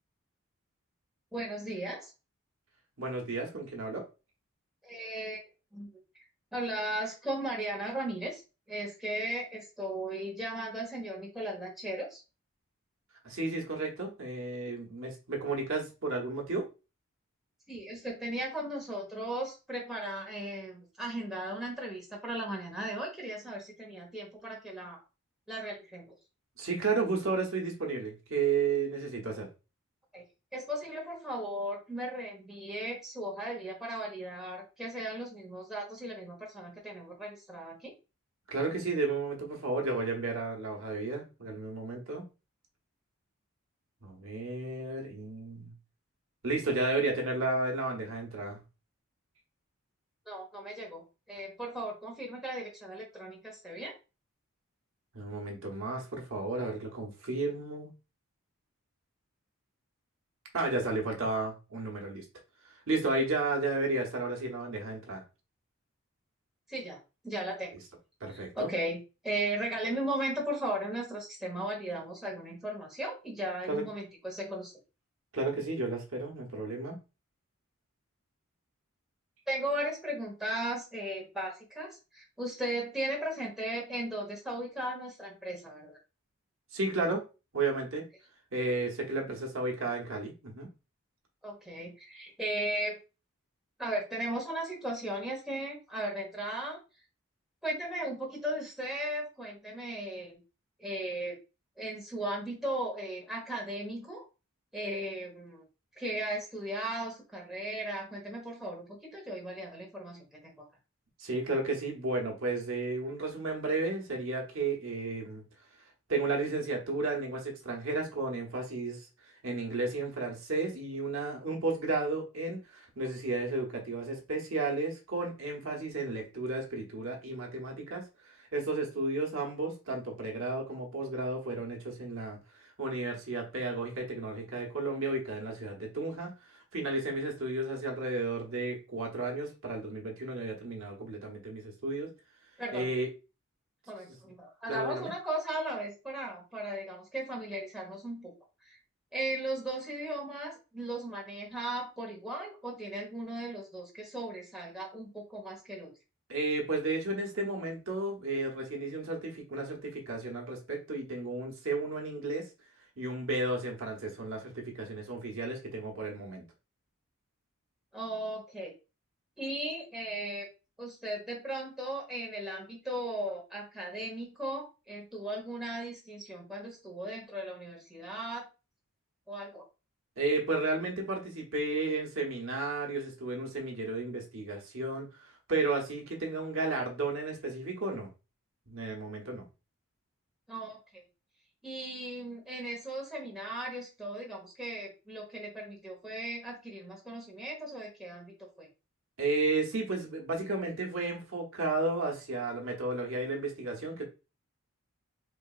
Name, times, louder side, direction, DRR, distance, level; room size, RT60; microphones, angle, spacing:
voice 1, 1.3-2.1 4.8-5.4 5.7-5.9 6.5-8.4 8.7-12.2 17.7-25.0 25.5-26.1 30.1-30.2 30.5-37.9 50.3-53.9 66.7-67.0 67.2-67.7 68.3-69.0 69.2-74.7 79.5-86.0 91.4-93.0 93.8-96.8 97.6-100.4 100.8-101.4 101.8-104.2 104.7-105.6 106.0-110.7 142.6-142.9 143.9-148.3 148.6-148.8 149.1-155.9 167.9-168.7 169.4-170.5 170.8-178.4 179.3-179.6 190.5-191.0 191.6-198.7, right 1 dB, ahead, -3 dB, 1.2 m, -37 dB
voice 2, 3.0-4.0 13.2-16.7 26.6-29.5 38.5-42.2 44.0-45.7 46.4-48.6 55.1-57.9 60.5-62.2 62.7-65.2 68.2-68.7 73.7-73.8 75.3-77.0 86.7-87.2 87.5-88.0 88.5-90.7 111.2-115.4 116.1-142.1 142.7-143.1 144.7-145.1 156.3-162.5 163.0-166.4 180.2-188.1 188.7-189.4 199.2-204.1, right 3 dB, 70° right, 0 dB, 1.1 m, -33 dB
4.2 x 2.8 x 2.4 m, 0.30 s
head